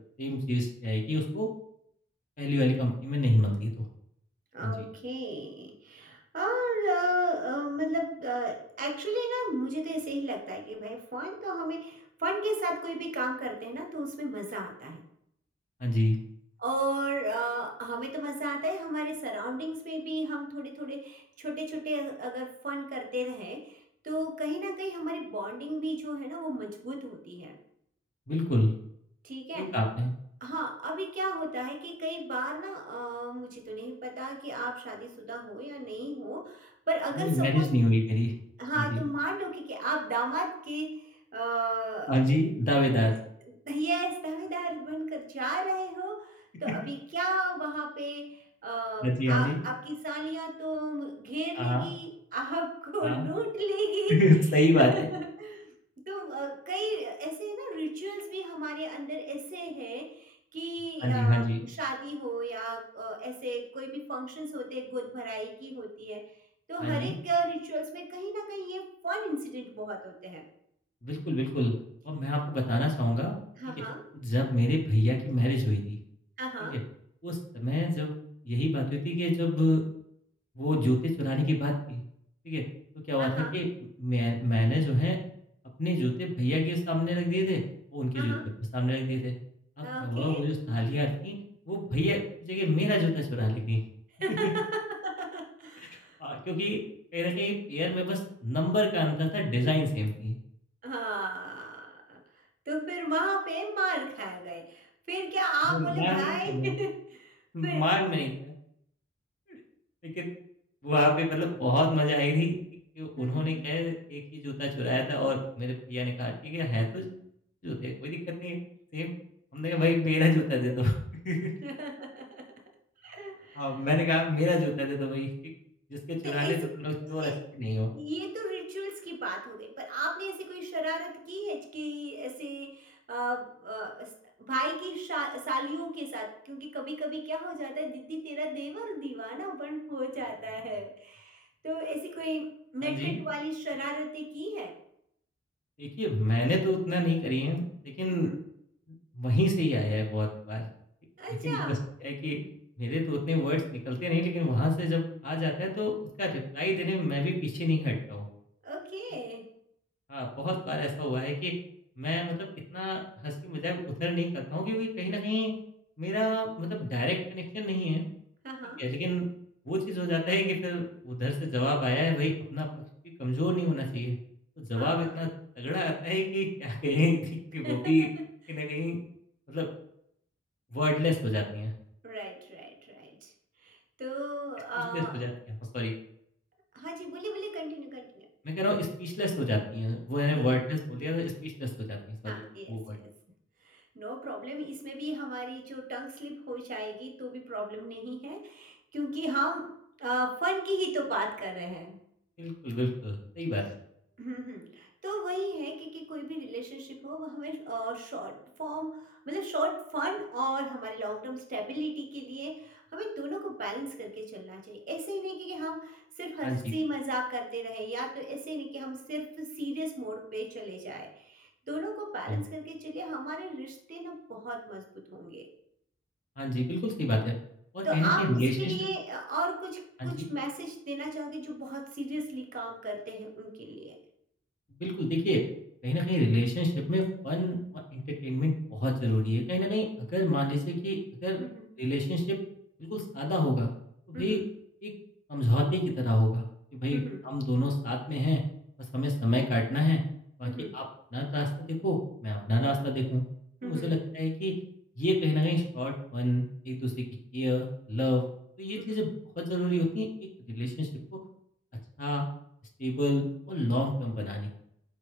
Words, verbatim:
Same चीज़ क्या है कि उसको पहली वाली कंपनी में नहीं मिलती तो। हाँ जी। ओके। और अ अ, मतलब एक्चुअली ना मुझे तो ऐसे ही लगता है कि भाई फ़न तो हमें फ़न के साथ कोई भी काम करते हैं ना तो उसमें मज़ा आता है। हाँ जी। और अ, हमें तो मज़ा आता है, हमारे सराउंडिंग्स में भी हम थोड़े-थोड़े, छोटे-छोटे अ, अगर फ़न करते रहें, तो कहीं न कहीं हमारी बॉन्डिंग भी जो है ना वो मजबूत होती है, बिल्कुल, ठीक है? सही कहा आपने। हाँ, अभी क्या होता है कि कई बार ना अ, मुझे तो नहीं पता कि आप शादीशुदा हो या नहीं हो, पर अगर नहीं, मैरिज सपोज़ नहीं हुई मेरी। हाँ हाँ, तो जी। मान लो कि कि आप दामाद के अ, हाँ जी, दावेदार। यस दावेदार बनकर जा रहे हो, तो अभी क्या वहाँ पे अ, हाँ जी, हाँ आ जी। आपकी सालियाँ तो म घेर हाँ, हाँ। लेगी, आपको हाँ, लूट लेगी। सही बात है। तो अ, कई ऐसे है ना रिचुअल्स भी हमारे अंदर ऐसे हैं कि हाँ जी, हाँ अ, जी। शादी हो या अ, ऐसे कोई भी फंक्शंस होते हैं, गोद भराई की होती है, तो हाँ हर जी। एक रिचुअल्स में कहीं न कहीं ये फन इंसिडेंट बहुत होते हैं। बिल्कुल, बिल्कुल और मैं आपको बताना चाहूँगा, हाँ, ठीक है, हाँ। जब मेरे भैया की मैरिज हुई थी, हाँ, ठीक हाँ। है, उस समय जब यही बात हुई थी कि जब वो जूते चुराने की बात थी, ठीक है, तो क्या हाँ, हुआ था हाँ। कि मैं मैंने जो है अपने जूते भैया के सामने रख दिए थे, वो उनके हाँ, हाँ। जूते अपने सामने रख दिए थे। अब क्या हुआ ओके। वो जो सालियाँ थीं, वो भैया की जगह मेरा जूता चुरा ली थीं। हाँ, क्योंकि कहीं न कहीं पेयर में बस नंबर का अंतर था, डिज़ाइन सेम थी। हाँ, तो फिर वहाँ पे मार खा गए। फिर क्या आप नहीं, बोले मार भाई नहीं, फिर मार में नहीं खाया, लेकिन वहाँ पे मतलब बहुत मज़ा आई थी कि हुँ, हुँ, उन्होंने हुँ। क्या है एक ही जूता चुराया था और मेरे भैया ने कहा ठीक है, है तो जूते कोई दिक्कत नहीं है, सेम। हमने कहा भाई मेरा जूता दे दो। हाँ, मैंने कहा मेरा जूता दे दो भई, ठीक, जिसके तो चुराने थे ऐसे तुम लोग चोर ए अच्छे नहीं हो। ये तो रिचुअल्स की बात हो गई, पर आपने ऐसी कोई शरारत की है कि ऐसे अ, अ, स- भाई की शा- सालियों के साथ, क्योंकि कभी कभी क्या हो जाता है दीदी तेरा देवर दीवानापन हो जाता है, तो ऐसी कोई हाँ जी, नटखट वाली शरारतें की है? देखिए मैंने तो उतना नहीं करी हैं, लेकिन हम्म। वहीं से ही आया है बहुत बार। लेकिन अच्छा। बस क्या है कि मेरे तो उतने वर्ड्स निकलते नहीं, लेकिन वहाँ से जब आ जाता है तो उसका रिप्लाई देने में मैं भी पीछे नहीं हटता हूँ। ओके। हाँ, बहुत बार ऐसा हुआ है कि मैं मतलब इतना हँसी-मज़ाक उधर नहीं करता हूँ क्योंकि कहीं न कहीं मेरा मतलब डायरेक्ट कनेक्शन नहीं है, हाँ, ठीक हाँ। है? लेकिन वो चीज़ हो जाता है कि फिर उधर से जवाब आया है, भई अपना पक्ष भी कमज़ोर नहीं होना चाहिए। तो जवाब हाँ। इतना तगड़ा आता है कि क्या कहें कि वो भी कहीं न कहीं मतलब वर्डलेस हो जाती हैं, राइट, राइट, राइट। तो स्पीचलेस अ, हो जाती हैं। हाँ, सॉरी, हाँ जी, बोलिए बोलिए, कंटिन्यू कंटिन्यू। मैं कह रहा हूँ स्पीचलेस हो जाती हैं। वो मैंने वर्डलेस बोल दिया था, स्पीचलेस हो जाती हैं, हाँ, सॉरी वो yes, word. Yes. No problem, इसमें भी हमारी जो टंग स्लिप हो जाएगी तो भी प्रॉब्लम नहीं है, क्योंकि हम फन की ही तो बात कर रहे हैं। बिल्कुल, बिल्कुल, सही बात है। हम्म, हम्म। तो वही है कि, कि कोई भी रिलेशनशिप हो वो हमें शॉर्ट फॉर्म, मतलब शॉर्ट फन और हमारी लॉन्ग टर्म स्टेबिलिटी के लिए हमें दोनों को बैलेंस करके चलना चाहिए। ऐसे ही नहीं कि, कि हम सिर्फ हाँ जी, हंसी मजाक करते रहे, या तो ऐसे ही नहीं कि हम सिर्फ सीरियस मोड पे चले जाए। दोनों को बिल्कुल। बैलेंस करके चलिए, हमारे रिश्ते ना बहुत मजबूत होंगे। हाँ जी, बिल्कुल सही बात है और तो कहीं न आप कहीं इसके रिलेशनशिप लिए अ, और कुछ हाँ कुछ जी, मैसेज देना चाहोगे जो बहुत सीरियसली काम करते हैं उनके लिए? बिल्कुल देखिए, कहीं न कहीं रिलेशनशिप में फ़न और एंटरटेनमेंट बहुत ज़रूरी है। कहीं न कहीं अगर मान लीजिए कि अगर हम्म, रिलेशनशिप बिल्कुल सादा होगा, तो भई हम्म, एक समझौते की तरह होगा कि भई हम्म, हम दोनों साथ में हैं, बस हमें समय काटना है, बाकी हम्म, आप अपना रास्ता देखो, मैं अपना रास्ता देखूँ। तो मुझे हम्म, लगता है कि ये कहीं न कहीं शॉर्ट फन, एक-दूसरे की केयर, लव तो ये हम्म, चीज़ें बहुत ज़रूरी होती हैं एक रिलेशनशिप को अच्छा, स्टेबल और लॉन्ग टर्म बनाने के लिए।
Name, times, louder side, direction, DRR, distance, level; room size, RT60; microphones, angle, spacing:
voice 1, 0.2-1.5 2.4-3.8 4.6-4.8 15.8-16.2 28.3-28.7 29.5-30.1 37.1-38.3 38.8-39.0 42.1-43.2 49.0-49.6 51.6-51.9 53.0-53.3 54.1-55.1 61.0-61.6 66.8-67.1 71.0-71.7 72.0-73.3 74.1-76.0 76.6-76.8 77.2-78.2 78.5-79.8 80.6-82.0 82.4-82.6 83.1-83.7 84.0-85.2 85.8-87.6 87.9-88.3 88.7-89.3 89.8-91.4 91.7-93.8 94.4-94.5 95.8-95.9 96.2-96.8 97.1-100.4 105.7-106.7 107.5-108.5 110.0-110.3 110.8-112.6 113.0-117.1 117.6-118.6 118.9-119.1 119.5-120.9 121.2-121.5 123.5-125.3 125.9-127.9 142.8-143.2 145.8-148.3 149.1-150.7 151.4-152.4 152.8-155.9 156.2-158.3 160.1-161.5 162.0-165.5 166.0-168.0 168.8-169.2 169.7-172.7 173.2-174.2 174.6-175.3 175.6-178.1 178.5-179.0 179.5-179.7 180.7-181.7 184.9-185.3 185.7-185.9 188.4-192.4 192.7-193.0 202.4-203.6 216.4-216.6 222.3-222.4 226.4-227.3 227.7-228.7 230.0-230.3 234.8-235.4 235.8-237.6 237.9-241.4 241.8-242.4 242.8-243.7 244.2-244.4 244.8-244.9 245.3-246.4 246.7-248.4 248.9-250.0 250.4-250.8 251.1-253.2 253.6-254.5 255.0-257.1 257.3-258.2 258.6-259.1 259.4-260.1 260.5-261.2 262.0-262.3 262.8-264.5, left 1 dB, 40° left, 1 dB, 0.7 m, -28 dB
voice 2, 4.5-15.0 16.6-27.6 29.2-29.6 30.4-37.8 38.6-40.9 41.3-42.1 43.4-54.2 54.8-55.7 56.1-66.2 66.7-70.4 73.6-74.0 76.4-76.8 83.2-83.5 88.1-88.4 89.8-90.4 94.2-94.6 95.0-96.2 100.8-102.2 102.7-107.4 107.6-107.8 113.2-113.6 121.6-122.4 123.0-123.8 126.2-126.6 127.1-127.4 127.9-134.1 134.5-142.5 142.7-144.7 148.2-148.4 151.2-151.8 158.6-159.4 168.4-168.8 174.7-175.2 177.6-178.1 182.0-183.3 183.6-185.3 186.7-188.2 190.3-190.5 192.3-192.8 193.7-199.7 200.0-202.0 204.2-224.8 225.1-225.4 227.8-233.9 241.4-241.7 244.1-244.4 246.9-247.2 250.4-250.7 253.6-254.0 258.8-259.0, right 1 dB, 40° right, 3 dB, 0.6 m, -34 dB
4.4 x 3.3 x 3.0 m, 0.70 s
head